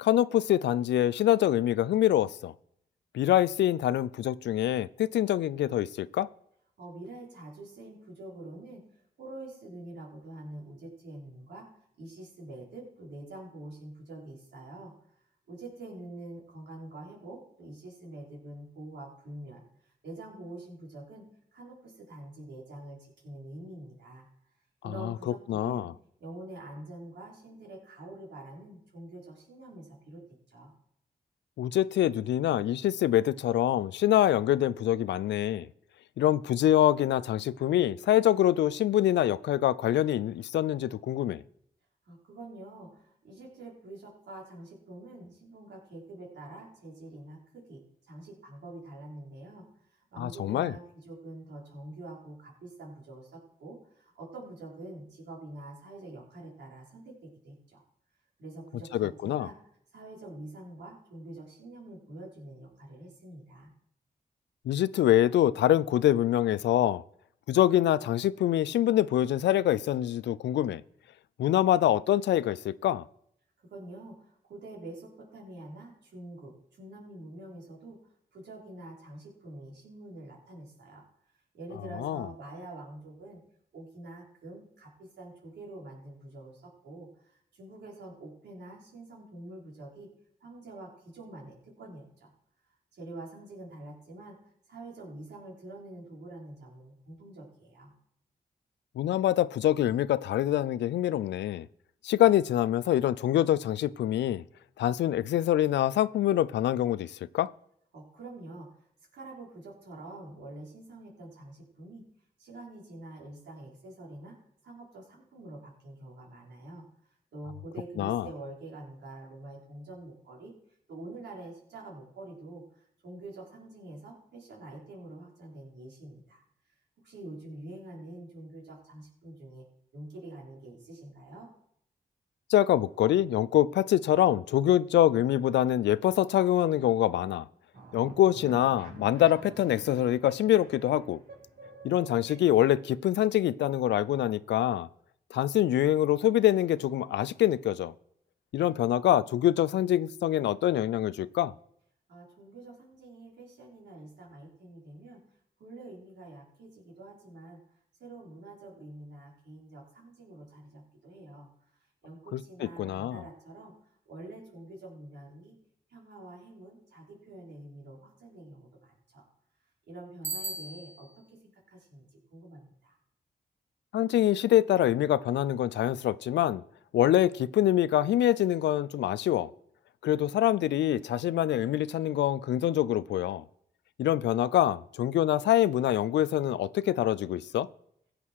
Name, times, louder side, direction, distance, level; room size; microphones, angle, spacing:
voice 1, 0.0-2.5 3.1-6.3 24.8-25.9 31.6-35.7 36.2-41.4 50.2-50.7 58.9-59.5 64.7-67.0 67.5-70.8 71.4-73.0 81.9-82.3 99.0-101.7 102.0-104.4 104.8-107.5 118.0-118.3 132.5-137.5 137.9-141.2 141.8-144.9 145.3-147.9 148.5-151.5 162.3-163.2 173.9-176.6 176.9-179.5 180.0-183.4 184.0-187.7, left 12 dB, 85° left, 0.4 m, -25 dB
voice 2, 6.8-8.8 9.2-11.7 12.0-14.9 15.5-21.3 21.5-24.3 24.8-25.9 26.2-30.2 30.5-30.7 42.1-57.8 58.4-59.5 59.9-63.7 73.7-78.0 78.3-81.0 81.5-83.4 83.7-90.1 90.4-92.3 92.9-94.4 94.7-97.9 107.9-108.7 109.1-112.0 112.4-114.4 114.6-116.9 117.3-120.5 120.9-126.4 127.0-129.6 129.9-131.5 152.1-155.2 155.6-157.6 158.0-161.5 162.0-163.7 164.1-165.6 165.9-169.3 169.9-173.0, right 2 dB, 85° right, 5.0 m, -46 dB
sound 1, 137.7-142.9, right 3 dB, 65° right, 4.4 m, -49 dB
Bicycle bell, 170.2-171.2, right 3 dB, 15° right, 3.5 m, -37 dB
16.0 x 8.2 x 4.7 m
supercardioid pair, 40°, 18 cm